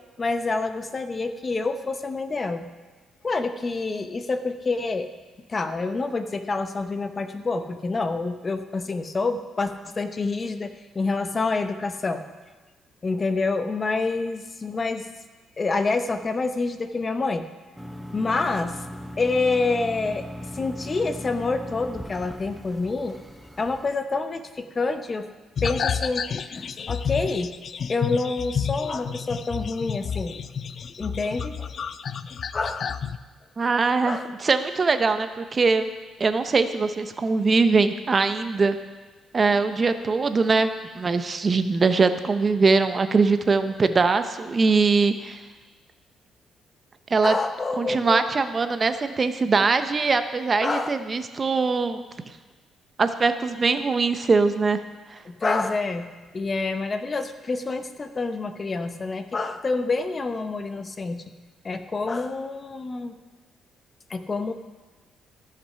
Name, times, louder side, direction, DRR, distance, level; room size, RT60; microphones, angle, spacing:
voice 1, 0.2-2.7 3.2-5.1 5.5-12.2 13.0-15.1 15.6-17.5 18.1-18.8 19.2-20.2 20.5-23.2 23.6-25.3 25.6-26.3 26.5-27.5 27.9-30.3 31.0-31.7 32.5-32.9 34.1-34.3 47.2-48.3 50.6-51.0 55.3-61.2 61.6-63.1 64.1-64.5, left 3 dB, 35° left, 9 dB, 0.8 m, -27 dB
sound 1, 17.8-23.9, equal, ahead, 0.9 m, -39 dB
sound 2, 25.6-33.2, left 6 dB, 50° left, 0.4 m, -30 dB
voice 2, 33.6-35.9 36.2-38.8 39.3-40.7 40.9-45.4 47.1-47.4 47.8-52.0 53.0-54.8 55.1-55.2, right 4 dB, 35° right, 10 dB, 0.7 m, -22 dB
14.5 x 6.0 x 5.7 m, 1.3 s
cardioid pair, 90°, 0 cm